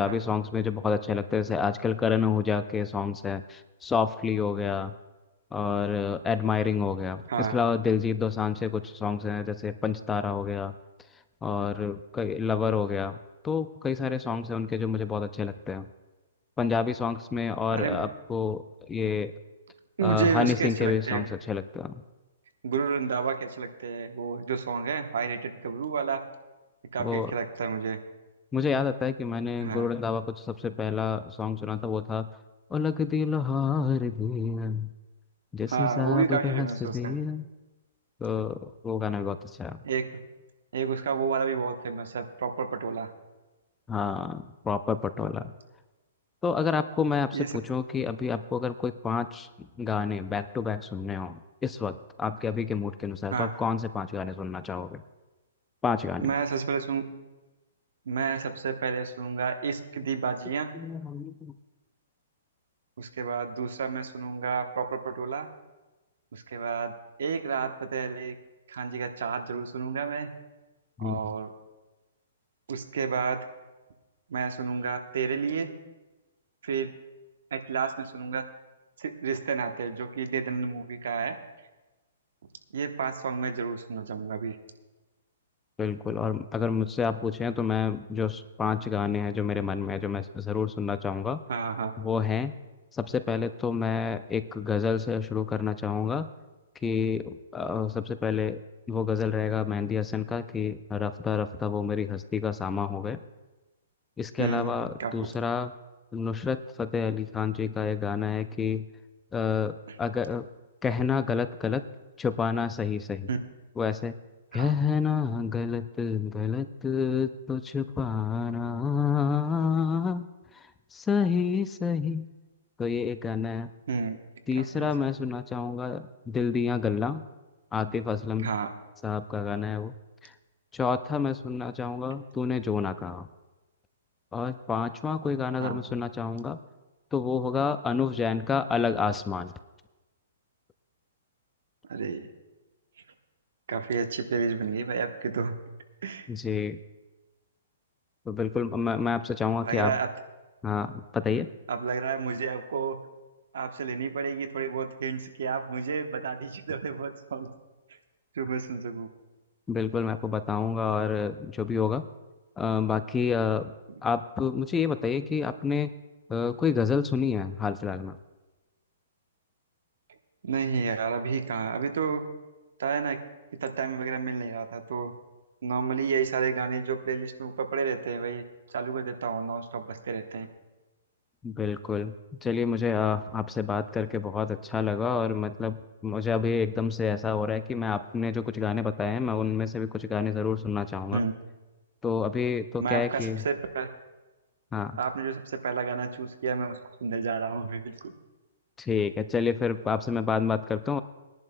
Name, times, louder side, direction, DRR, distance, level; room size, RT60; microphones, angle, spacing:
voice 1, 0.0-4.9 5.5-10.7 11.4-13.2 13.4-15.9 16.6-18.6 18.9-19.3 20.0-22.0 27.0-27.3 28.5-32.3 32.7-34.9 35.5-36.7 36.9-37.4 38.2-39.8 43.9-45.5 46.4-55.0 55.8-56.3 60.7-61.5 71.0-71.2 85.8-91.4 92.0-92.5 92.9-96.3 96.8-98.6 98.9-103.2 104.2-105.7 106.1-108.8 109.3-110.5 110.8-111.8 112.2-113.3 113.8-114.1 114.5-120.3 120.9-122.3 122.8-123.7 124.5-127.2 127.7-128.5 129.0-129.9 130.7-133.3 134.3-136.6 137.1-139.5 146.3-146.8 148.3-150.0 150.6-151.5 159.7-162.1 162.6-163.7 164.0-165.9 166.3-168.2 181.4-182.1 182.4-185.8 186.0-191.2 192.0-193.4 194.7-195.0 198.8-201.0, left 6 dB, 10° left, 11 dB, 0.3 m, -29 dB
voice 2, 20.0-21.3 22.6-26.2 26.9-28.0 29.6-29.9 35.7-37.1 39.8-40.0 40.7-43.1 47.3-47.6 53.3-53.5 56.2-57.0 58.1-60.7 63.0-65.5 66.3-66.9 67.2-68.3 68.7-70.3 71.0-71.5 72.7-73.4 74.3-75.7 76.6-76.9 77.5-78.5 79.0-81.4 82.7-84.6 91.5-91.9 104.4-104.7 105.0-105.1 109.9-110.0 113.3-113.4 114.5-114.7 123.9-124.2 124.5-124.9 128.4-128.7 135.6-135.8 141.9-142.3 143.7-145.5 146.0-146.3 149.6-150.1 151.7-153.0 153.5-157.5 157.9-158.0 158.3-159.1 170.4-172.2 172.8-173.2 173.6-175.1 175.6-178.4 178.7-180.5 191.1-191.3 192.8-193.9 195.0-198.1, right 5 dB, 70° right, 7 dB, 0.9 m, -30 dB
22.5 x 10.5 x 2.2 m, 1.1 s
hypercardioid pair, 150°, 0 cm